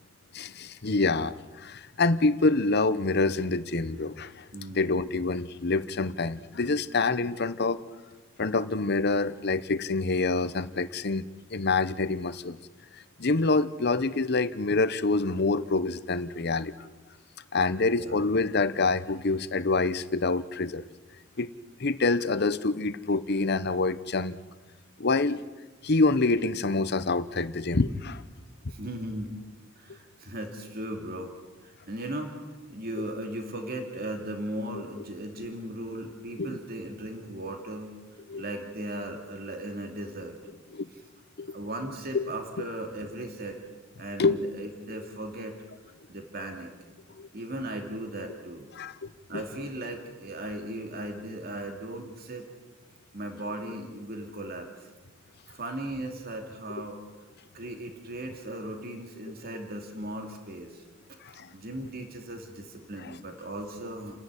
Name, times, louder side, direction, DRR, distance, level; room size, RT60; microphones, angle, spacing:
voice 1, 0.3-4.4 4.7-7.8 8.4-12.6 13.2-16.7 17.5-20.8 21.4-21.5 21.8-24.4 25.0-25.4 25.8-28.2 36.4-36.6 38.3-38.4 40.7-40.9 41.4-41.6 42.1-42.3 44.2-44.4 47.2-47.3 48.8-49.4 61.3-61.5 63.0-63.1, left 3 dB, 55° left, 13 dB, 0.9 m, -26 dB
voice 2, 4.5-5.0 17.9-18.3 28.7-29.4 29.8-31.3 31.6-38.0 38.4-40.4 40.9-41.0 41.5-43.6 44.0-45.6 45.8-46.7 47.3-48.7 49.3-52.5 53.1-54.9 55.5-57.0 57.5-60.8 61.5-64.2, right 1 dB, 50° right, 3 dB, 2.6 m, -37 dB
29.5 x 11.0 x 9.8 m, 1.2 s
head